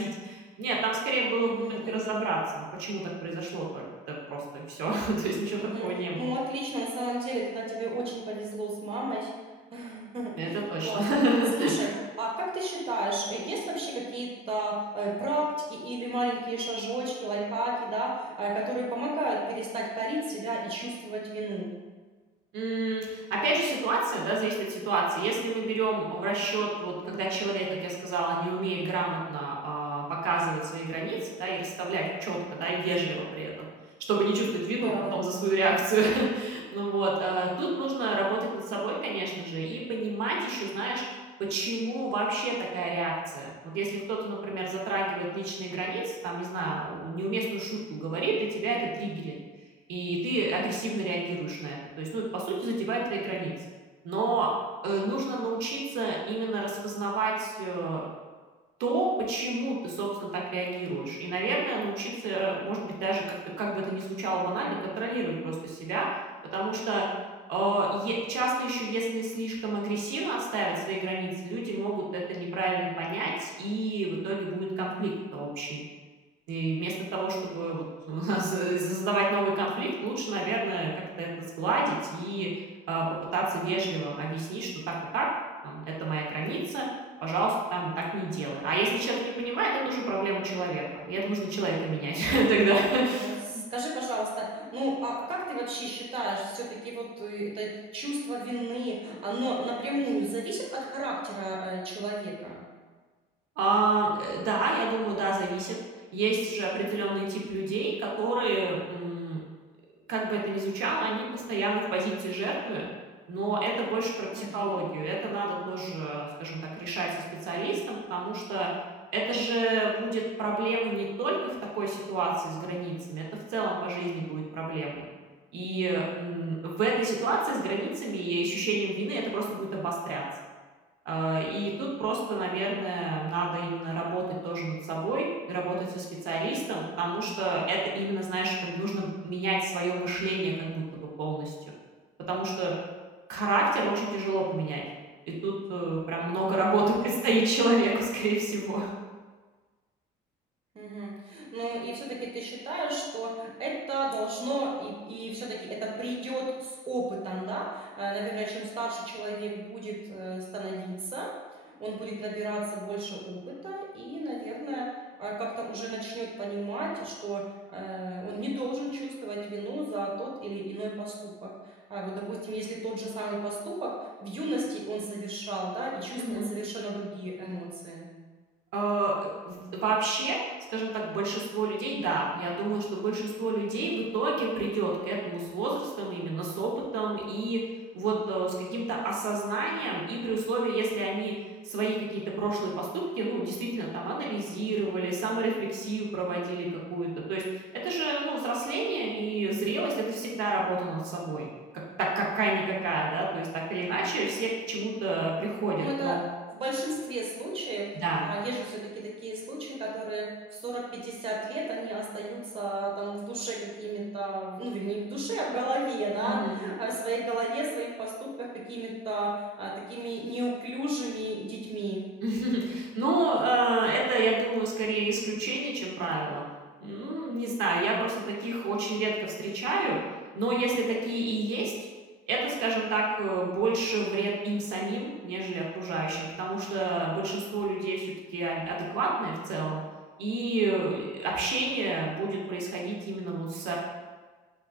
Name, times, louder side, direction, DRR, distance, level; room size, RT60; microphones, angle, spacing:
voice 1, 0.0-1.5 1.9-6.3 10.4-12.0 22.5-33.7 34.1-41.0 41.4-49.3 49.9-53.5 54.0-54.5 54.8-58.0 58.8-66.1 66.5-67.1 67.5-75.8 76.5-80.9 81.2-83.1 83.3-85.3 85.6-86.9 87.2-93.6 103.6-105.8 106.1-109.4 110.1-112.9 113.3-118.7 119.1-123.2 123.5-125.0 125.5-130.2 131.1-140.8 141.2-141.5 142.3-142.7 143.3-144.8 145.3-148.9 176.2-176.5 178.7-180.4 180.7-187.6 187.9-191.3 191.6-192.9 193.1-201.5 202.0-206.2 207.9-208.3 216.2-216.6 222.2-226.4 226.8-230.0 230.3-231.7 232.3-239.8 240.2-243.8, right 3 dB, 90° right, -2 dB, 0.6 m, -29 dB
voice 2, 1.4-2.2 5.5-5.9 6.1-9.3 9.7-11.0 11.5-11.9 12.2-21.7 34.7-35.2 83.5-83.8 92.2-92.4 93.1-102.6 114.3-114.8 146.7-147.2 150.7-161.3 161.6-164.9 165.2-167.4 167.7-178.1 205.8-206.2 206.5-207.9 208.2-208.9 209.2-210.3 210.5-222.0, right 2 dB, 35° right, -1 dB, 0.7 m, -33 dB
3.4 x 2.6 x 2.4 m, 1.4 s
cardioid pair, 110°, 17 cm